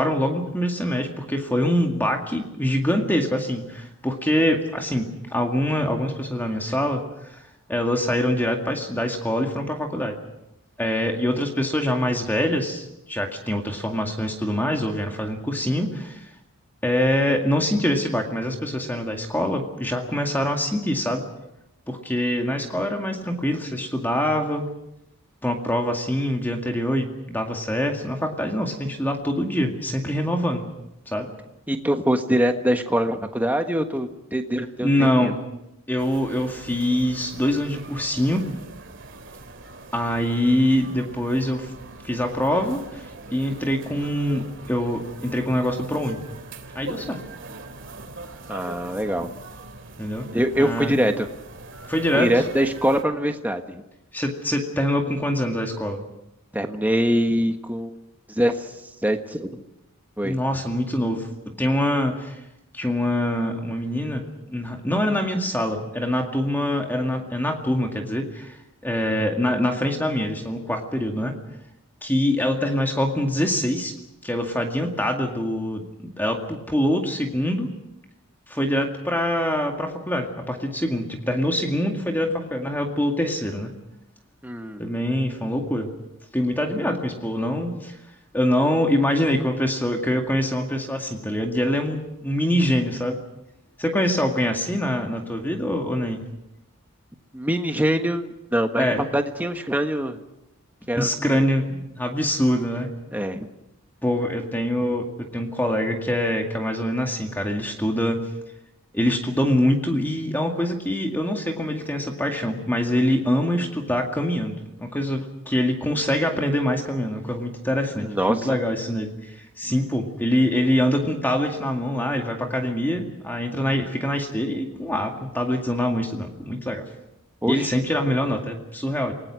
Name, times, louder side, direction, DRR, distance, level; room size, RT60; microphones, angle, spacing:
voice 1, 0.0-7.3 7.7-10.2 10.8-16.3 16.8-21.2 21.9-24.7 25.4-30.7 31.1-31.3 34.8-35.4 35.9-38.5 39.9-41.7 42.0-43.0 43.3-46.2 46.7-47.2 50.0-50.3 50.6-50.9 51.9-52.4 54.1-56.0 60.2-61.3 61.6-62.4 62.7-64.2 64.5-68.6 68.8-71.4 72.0-73.9 74.2-77.7 78.5-83.7 84.8-85.9 86.3-87.9 88.3-93.2 93.8-96.2 98.8-99.0 100.9-102.9 104.0-108.2 108.9-119.1 119.4-126.9 127.4-129.1, left 1 dB, 10° left, 3 dB, 2.1 m, -24 dB
voice 2, 31.7-35.3 48.5-49.3 50.3-51.3 52.1-53.8 56.5-58.0 58.3-58.7 59.0-59.6 60.2-60.4 84.4-84.8 97.3-98.8 99.1-100.2 100.9-101.1 103.1-103.5 118.0-118.5 127.4-127.7, equal, 10° right, 5 dB, 1.4 m, -23 dB
sound 1, 36.0-53.0, right 3 dB, 55° right, 2.6 m, -42 dB
28.5 x 19.0 x 6.3 m, 0.88 s
head